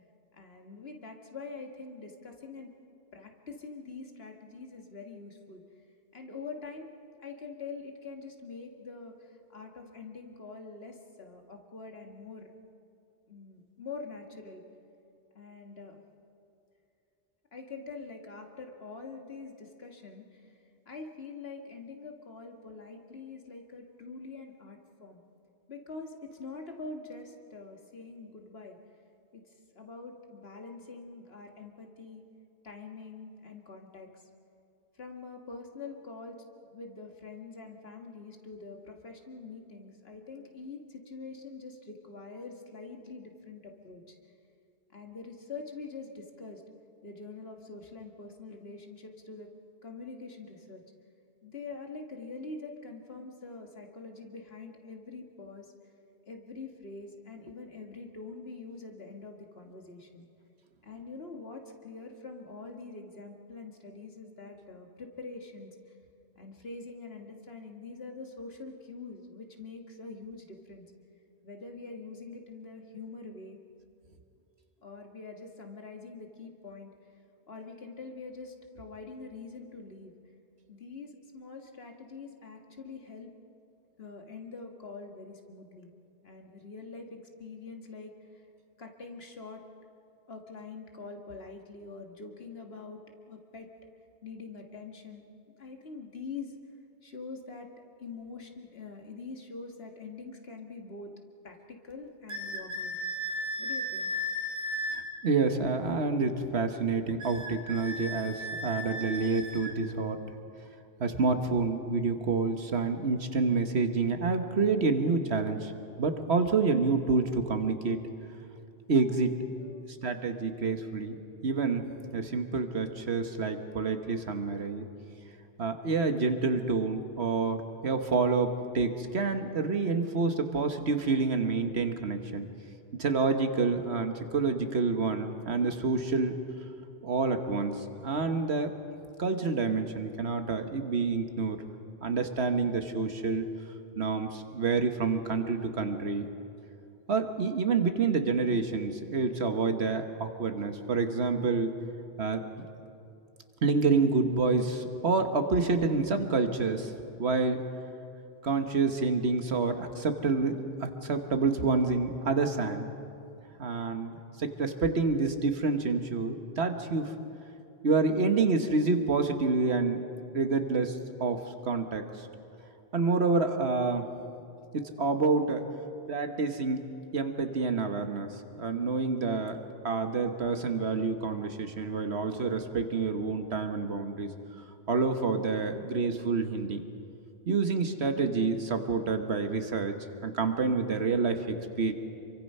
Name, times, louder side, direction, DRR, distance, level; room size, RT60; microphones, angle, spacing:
voice 1, 0.3-2.7 3.1-5.6 6.1-6.9 7.2-12.6 13.3-14.6 15.3-16.0 17.5-20.6 20.9-25.2 25.7-28.8 29.3-29.4 29.7-32.2 32.6-34.1 35.0-36.4 36.6-44.2 44.9-46.6 47.0-49.5 49.8-50.8 51.4-55.7 56.3-60.3 60.8-65.7 66.4-70.8 71.4-73.6 74.8-76.9 77.5-80.1 80.7-83.3 84.0-85.9 86.2-88.5 88.8-89.6 90.3-93.7 94.2-95.3 95.6-96.5 97.0-97.7 98.0-101.1 101.4-103.0 103.6-104.1 119.0-119.3 119.6-120.3, left 4 dB, 65° left, 3 dB, 2.0 m, -44 dB
sound 1, 102.3-105.1 107.2-109.8, left 1 dB, 25° right, 2.1 m, -35 dB
voice 2, 105.2-110.2 111.0-115.7 116.0-118.0 118.9-119.3 120.0-121.2 121.4-121.9 122.1-124.9 125.6-132.5 133.0-136.3 137.0-138.7 139.2-141.6 142.0-143.5 144.0-146.3 147.1-151.7 152.2-152.4 153.6-156.9 157.2-157.6 158.4-162.9 163.6-167.1 167.8-170.0 170.3-172.3 172.9-174.1 174.7-175.6 176.1-176.8 177.1-179.6 179.8-184.3 184.9-186.8 187.5-189.9 190.2-191.9, right 4 dB, 75° right, 7 dB, 1.7 m, -28 dB
27.5 x 23.5 x 5.6 m, 2.6 s
omnidirectional pair, 1.1 m